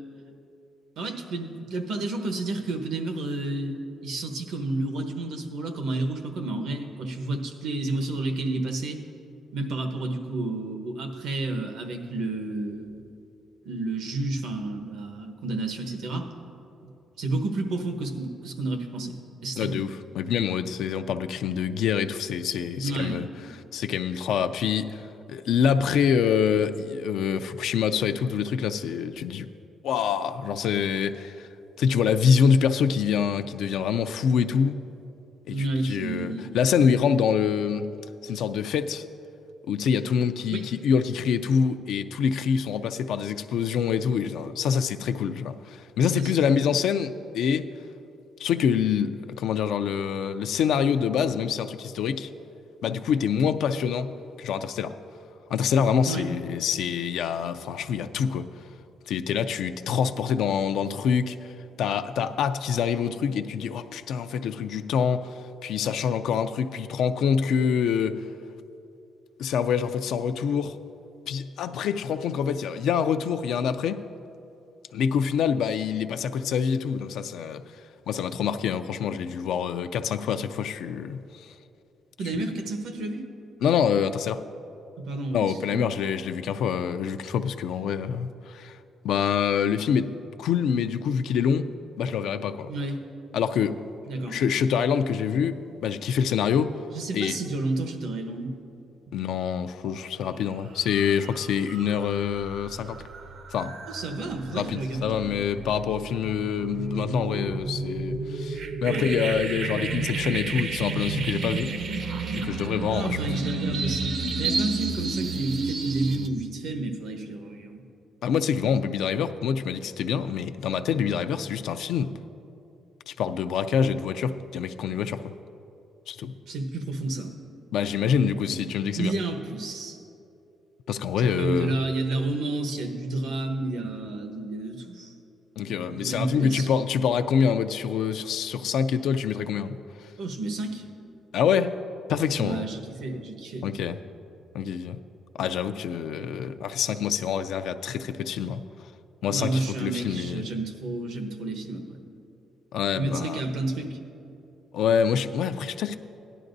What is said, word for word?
En fait, tu peux- la plupart des gens peuvent se dire que Oppenheimer, euh, il s'est senti comme le roi du monde à ce moment-là, comme un héros, je sais pas quoi, mais en vrai, quand tu vois toutes les émotions dans lesquelles il est passé, même par rapport du coup au, au après, euh, avec le, le juge, enfin la condamnation, et cetera, c'est beaucoup plus profond que ce qu'on que ce qu'on aurait pu penser. Et c'est Ouais, très de cool. ouf. Et puis même, on, c'est- on parle de crimes de guerre et tout, c'est c'est- c'est quand même, euh, Ouais. c'est quand même ultra. Puis l'après euh, euh, Fukushima, tout ça et tout, tous les trucs là, c'est, tu te dis, waouh, genre c'est, tu sais, tu vois la vision du perso qui vient, qui devient vraiment fou et tout. Et tu te Ouais, dis, euh, la qui... scène où il rentre dans le, c'est une sorte de fête où tu sais, il y a tout le monde qui, qui Oui. hurle, qui crie et tout, et tous les cris sont remplacés par des explosions et tout. Et genre, ça, ça c'est très cool, tu vois. Mais ça, c'est Ouais, plus c'est de la mise en scène et je trouve que, le- comment dire, genre le, le scénario de base, même si c'est un truc historique, bah du coup était moins passionnant que genre Interstellar. Interstellar, vraiment, c'est, ouais. c'est, il y a, enfin, je trouve, il y a tout, quoi. T'es, t'es là, tu t'es transporté dans, dans le truc, t'as, t'as hâte qu'ils arrivent au truc et tu te dis, oh putain, en fait, le truc du temps, puis ça change encore un truc, puis tu te rends compte que euh, c'est un voyage en fait sans retour. Puis après, tu te rends compte qu'en fait, il y a- il y, a un retour, il y a un après, mais qu'au final, bah, il est passé à côté de sa vie et tout. Donc ça, ça moi, ça m'a trop marqué, hein. Franchement, je l'ai dû le voir euh, quatre cinq fois. À chaque fois, je suis. Je Oppenheimer, suis... quatre cinq fois, tu l'as vu? Non, non, euh, Interstellar. Ah, pardon, Non, oui. Oppenheimer, je l'ai, je l'ai vu qu'une fois. Euh, je l'ai vu qu'une fois parce que, en vrai, euh, bah, le film est cool, mais du coup, vu qu'il est long, bah, je le reverrai pas, quoi. Ouais, Alors que d'accord. Sh- Shutter Island que j'ai vu, bah, j'ai kiffé le scénario. Je sais pas s'il Et dure longtemps, Shutter Island. non, je trouve je trouve que c'est rapide en vrai. C'est, je crois que c'est une heure cinquante. Enfin, Oh, ça va, faudrait que je rapide, ça va, regarde. mais par rapport au film euh, de maintenant, en vrai, euh, c'est. Mais après, il y a, il y a genre les Inception et tout, qui sont un peu dans aussi que j'ai pas vu, et que je devrais voir en Non, vrai. faudrait que je les regarde aussi. Il y avait plein de films comme ça que j'ai peut-être au début ou vite fait, mais faudrait que je les regarde. Ah, moi, tu sais que vraiment, Baby Driver, pour moi, tu m'as dit que c'était bien, mais dans ma tête, Baby Driver, c'est juste un film qui parle de braquage et de voiture, il y a un mec qui conduit une voiture, quoi. C'est tout. C'est plus profond que ça. Bah, j'imagine, du coup, si tu me dis que c'est bien. Il y a un plus. Parce qu'en vrai. C'est quand même de euh, la, il y a de la romance, il y a du drame, il y a, il y a de tout. Ok, ouais. Mais c'est un film que tu parles, tu parles à combien en mode sur, euh, sur, sur cinq étoiles, tu mettrais combien? Oh, je mets cinq. Ah ouais? Perfection. Ouais, j'ai kiffé, j'ai kiffé. Ok. Ok, ok. Ah, j'avoue que. euh, Après cinq, moi, c'est vraiment réservé à très très peu de films, hein. Moi, Non, cinq, moi il je faut suis que un le mec, film. il- j'aime trop, j'aime trop les films après. Ouais, Je mettrais bah. cinq à plein de trucs. Ouais, moi, je... ouais, après, peut-être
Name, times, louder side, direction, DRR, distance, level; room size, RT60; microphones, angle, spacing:
voice 1, 1.0-9.0 9.5-13.0 13.6-16.3 17.2-19.1 19.4-19.8 22.8-23.2 35.5-36.6 40.5-40.7 46.2-46.4 46.6-46.7 56.0-56.3 82.2-83.3 85.0-85.9 92.7-93.0 94.1-94.4 96.9-98.5 103.9-105.4 108.8-109.1 112.9-117.8 126.5-127.3 128.5-128.6 128.9-130.0 131.2-135.1 135.9-136.7 140.2-140.8 142.4-143.7 149.3-152.0 152.9-153.9, right 2 dB, 80° right, 5 dB, 1.1 m, -30 dB
voice 2, 19.6-23.3 23.7-25.0 25.3-29.5 29.8-31.5 31.8-34.8 35.5-37.9 38.2-39.0 39.7-47.7 48.4-52.3 52.8-55.0 55.5-58.5 59.1-68.3 69.4-70.8 71.3-74.0 74.9-77.8 78.1-81.5 82.3-82.4 83.6-84.4 85.3-88.8 89.0-91.7 92.0-92.7 93.3-93.8 94.3-96.8 97.1-97.4 99.1-103.0 103.5-103.7 104.5-111.7 112.3-113.4 118.2-122.1 123.1-125.3 126.1-126.3 127.7-129.1 130.9-131.7 135.6-139.8 141.3-141.7 142.1-142.7 143.6-144.0 144.5-145.0 145.4-148.6 149.2-150.5 152.7-153.4 154.7-156.0, left 7 dB, 80° left, 9 dB, 0.4 m, -26 dB
sound 1, 100.2-100.4 100.8-116.3, right 4 dB, 55° right, 0.6 m, -31 dB
17.0 x 11.0 x 2.6 m, 2.8 s
cardioid pair, 125°, 0 cm